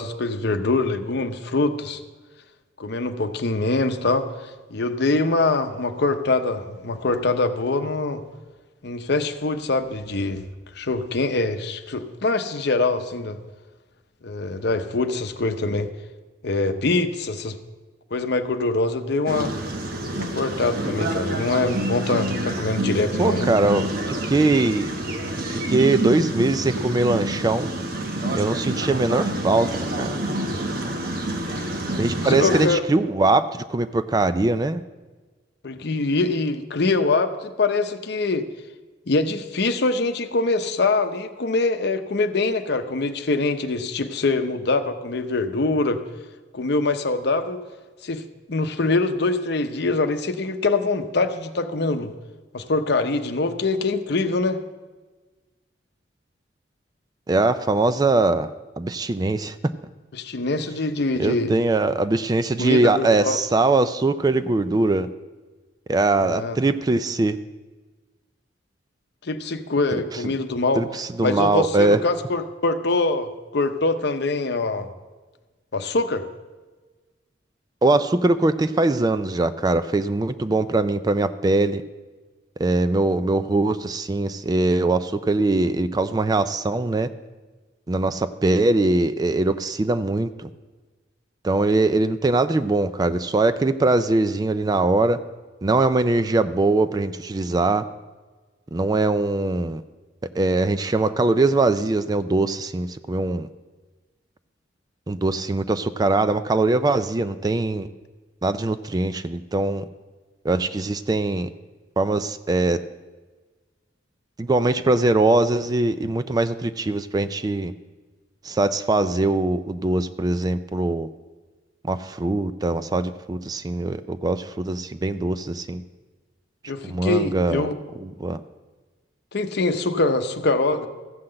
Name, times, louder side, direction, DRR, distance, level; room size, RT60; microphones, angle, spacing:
voice 1, 0.0-2.0 2.8-4.3 4.7-8.2 8.8-10.4 10.7-13.4 14.2-15.9 16.4-17.6 18.1-19.5 20.2-23.5 31.6-31.7 32.2-32.8 35.6-38.5 39.1-46.0 46.5-47.6 48.0-48.2 48.5-52.1 52.5-54.6 60.1-61.6 62.6-63.4 66.2-66.6 69.2-70.8 71.2-74.9 75.7-76.2 126.7-127.8 129.3-130.9, left 3 dB, 60° left, 9 dB, 0.8 m, -24 dB
sound 1, 19.3-32.7, right 1 dB, 50° right, 1.1 m, -27 dB
voice 2, 23.2-24.9 25.5-27.7 28.3-30.1 32.0-34.8 57.3-58.5 58.8-59.6 61.2-65.1 65.9-67.4 69.9-70.0 70.8-72.0 77.8-81.8 82.6-87.1 87.9-90.5 91.4-95.2 95.6-97.9 98.7-99.8 100.3-103.5 105.1-107.9 108.4-109.8 110.4-111.5 112.0-112.8 114.4-117.7 118.4-121.1 121.8-125.8 126.8-127.7 128.0-128.4, right 2 dB, 20° right, 12 dB, 0.3 m, -22 dB
14.5 x 5.8 x 7.7 m, 1.3 s
head